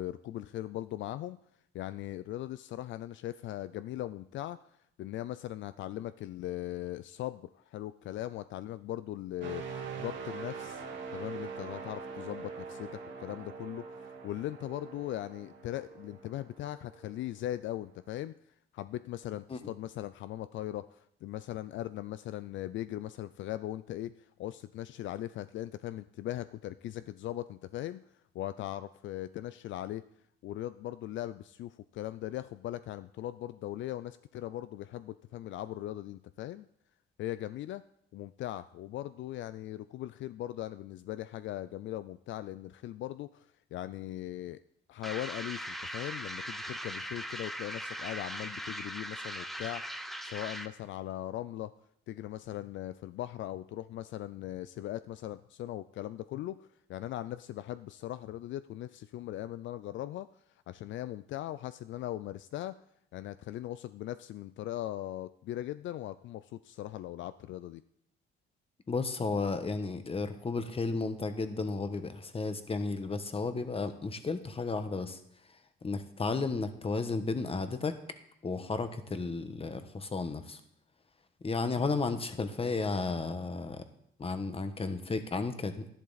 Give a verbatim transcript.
ركوب الخيل برضه معاهم. يعني الرياضة دي الصراحة يعني أنا شايفها جميلة وممتعة، لأن هي مثلا هتعلمك ال- الصبر، حلو الكلام، وهتعلمك برضه ال- ضبط النفس، تمام، اللي أنت هتعرف تظبط نفسيتك والكلام ده كله. واللي أنت برضه يعني ترا... الانتباه بتاعك هتخليه زايد أوي، أنت فاهم. حبيت مثلا تصطاد مثلا حمامة طايرة، مثلا أرنب مثلا بيجري مثلا في غابة، وأنت إيه عوزت تنشل عليه، فهتلاقي أنت فاهم انتباهك وتركيزك اتظبط، أنت فاهم، وهتعرف آه، تنشل عليه. ورياض برضو اللعب بالسيوف والكلام ده ليها خد بالك يعني بطولات برضو دولية، وناس كتيرة برضو بيحبوا انت فاهم يلعبوا الرياضة دي، انت فاهم. هي جميلة وممتعة. وبرضو يعني ركوب الخيل برضو يعني بالنسبة لي حاجة جميلة وممتعة، لأن الخيل برضو يعني حيوان أليف، انت فاهم. لما تيجي تركب الخيل كده وتلاقي نفسك قاعد عمال بتجري بيه مثلا وبتاع، سواء مثلا على رملة، تجري مثلا في البحر، او تروح مثلا سباقات مثلا حصينة والكلام ده كله. يعني انا عن نفسي بحب الصراحه الرياضه ديت، ونفسي في يوم من الايام ان انا اجربها، عشان هي ممتعه، وحاسس ان انا لو مارستها يعني هتخليني واثق بنفسي من طريقه كبيره جدا، وهكون مبسوط الصراحه لو لعبت الرياضه دي. بص، هو يعني ركوب الخيل ممتع جدا، وهو بيبقى إحساس جميل، بس هو بيبقى مشكلته حاجة واحدة بس، إنك تتعلم إنك توازن بين قعدتك وحركة ال- الحصان نفسه. يعني هو أنا ما عنديش خلفية عن عن كان فيك عن كان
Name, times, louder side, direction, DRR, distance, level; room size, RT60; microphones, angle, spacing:
voice 1, 0.0-1.4 1.7-4.6 5.0-10.8 11.1-18.3 18.7-24.1 24.4-28.0 28.3-30.0 30.4-36.7 37.2-37.8 38.1-44.6 44.9-51.7 52.1-60.3 60.7-62.8 63.1-67.8, left 13 dB, 70° left, 14 dB, 0.4 m, -39 dB
sound 1, 9.4-17.2 17.7-17.9, right 5 dB, 70° right, 2.1 m, -43 dB
sound 2, 45.0-50.8, equal, ahead, 0.7 m, -40 dB
voice 2, 68.9-75.2 75.8-78.0 78.4-80.6 81.4-83.8 84.2-85.9, left 3 dB, 30° left, 9 dB, 1.2 m, -33 dB
11.5 x 11.0 x 4.0 m, 0.72 s
cardioid pair, 90°, 20 cm